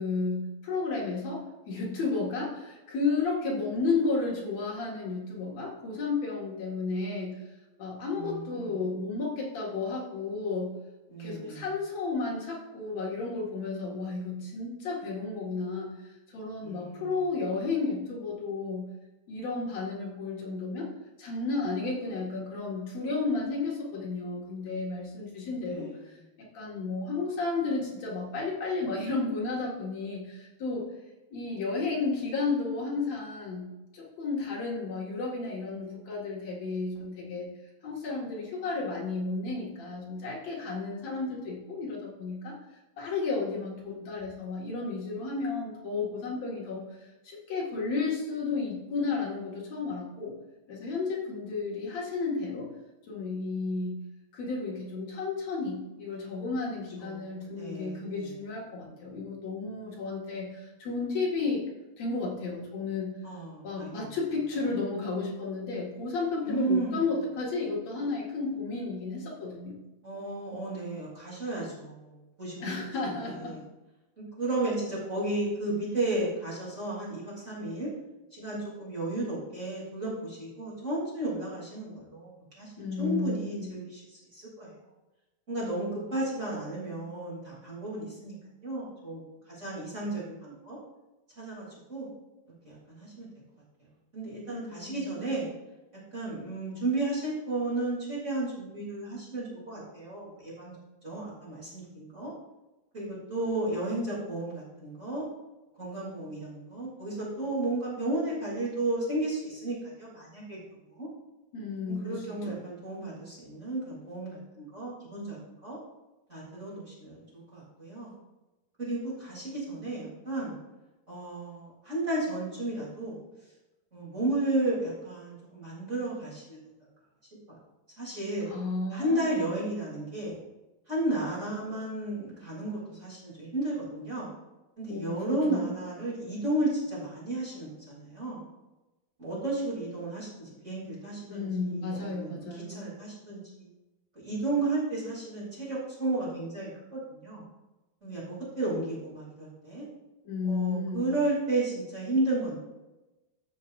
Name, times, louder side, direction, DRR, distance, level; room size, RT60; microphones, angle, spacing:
voice 1, 0.0-7.4 7.8-10.8 11.2-15.9 16.3-18.9 19.3-20.9 21.2-25.9 26.5-30.8 31.3-37.5 37.8-42.6 43.0-46.8 47.2-50.3 50.7-52.7 53.1-54.0 54.3-61.6 62.0-63.1 63.6-69.8 72.6-73.6 82.8-83.7 94.5-95.0 111.5-112.6 128.5-129.5 134.9-135.8 141.3-142.9 150.2-151.1, left 3 dB, 45° left, -4 dB, 2.8 m, -32 dB
voice 2, 8.1-8.8 11.1-11.7 16.6-17.1 25.6-26.0 57.0-58.3 63.2-64.2 66.4-67.1 70.0-72.7 73.0-73.6 74.2-77.9 78.3-82.3 82.5-84.7 85.5-88.3 88.6-90.8 91.3-92.1 92.6-93.3 94.1-95.5 96.1-100.7 101.0-102.3 102.9-105.3 105.8-110.6 110.9-111.1 111.9-115.8 116.3-118.1 118.8-120.5 121.1-123.2 123.9-126.7 128.0-128.5 128.9-130.3 130.9-134.3 134.8-138.4 139.2-143.7 144.2-147.4 148.0-149.9 150.5-152.6, right 2 dB, 20° right, -7 dB, 3.2 m, -33 dB
15.5 x 6.5 x 2.7 m, 1.0 s
omnidirectional pair, 4.9 m